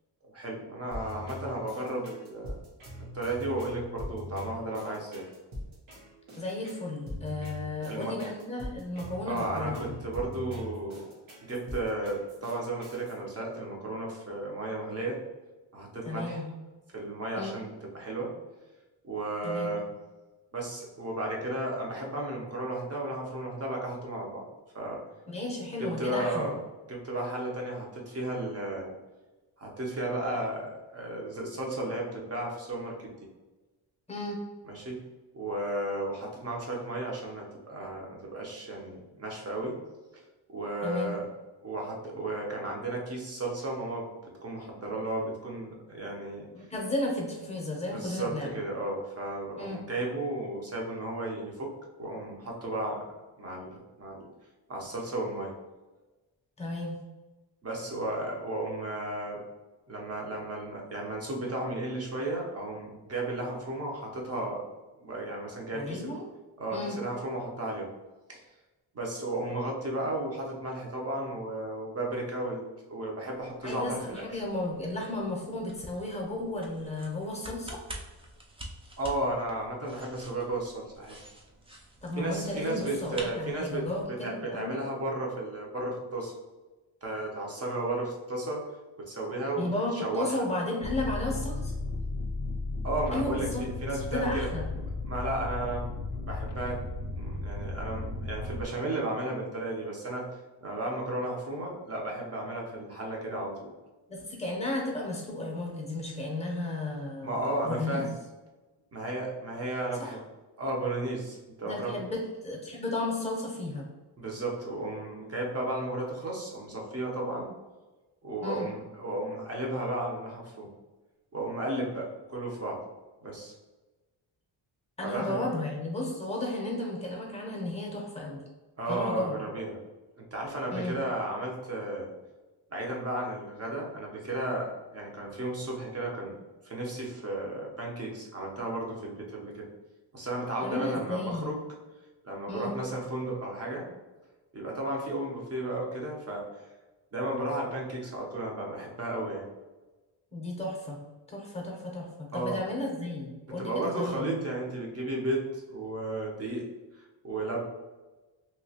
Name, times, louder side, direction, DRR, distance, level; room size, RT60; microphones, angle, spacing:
voice 1, 0.3-2.6 3.1-5.3 7.9-8.1 9.3-11.1 11.4-15.2 15.7-16.4 16.9-18.3 19.0-19.8 20.5-24.4 24.7-25.0 25.8-26.5 26.9-28.9 29.6-33.1 34.6-35.0 35.3-39.8 40.5-41.3 41.6-46.5 47.9-51.7 52.0-53.1 53.4-54.3 54.7-55.5 57.6-59.4 59.9-64.6 65.0-66.1 66.6-67.9 68.3-68.4 68.9-74.2 79.0-81.2 82.2-86.3 87.0-88.6 89.0-90.4 92.8-94.5 95.0-96.8 97.2-100.2 100.6-103.7 107.2-108.1 108.9-110.2 110.6-112.0 114.2-117.5 118.2-120.7 121.3-122.8 123.2-123.5 125.0-125.4 128.8-129.8 130.2-132.1 132.7-136.4 136.6-139.7 140.1-141.6 142.2-143.8 144.5-146.4 147.1-149.5 152.3-152.6 153.6-156.6 157.0-157.6, right 1 dB, 30° right, -1 dB, 0.7 m, -34 dB
sound 1, 0.9-13.1, left 1 dB, 80° right, 1.1 m, -42 dB
voice 2, 6.4-9.9 16.0-16.5 17.4-17.6 19.4-19.7 25.3-26.5 34.1-34.4 40.8-41.2 46.5-48.5 49.6-49.8 56.6-57.0 65.7-66.3 66.7-67.0 73.6-77.8 82.0-84.8 89.6-91.7 93.1-93.6 94.1-94.7 104.1-107.4 107.6-108.0 110.0-110.1 111.6-113.9 118.4-118.7 125.0-128.4 128.9-129.3 130.7-131.0 140.6-141.5 142.5-142.7 150.3-151.0 151.3-154.3, left 2 dB, 15° left, -2 dB, 0.7 m, -34 dB
sound 2, 73.5-84.1, right 1 dB, 15° right, 0.3 m, -48 dB
sound 3, 90.8-98.7, left 2 dB, 60° left, 0.5 m, -35 dB
3.0 x 2.8 x 2.8 m, 1.2 s
wide cardioid pair, 140°, 47 cm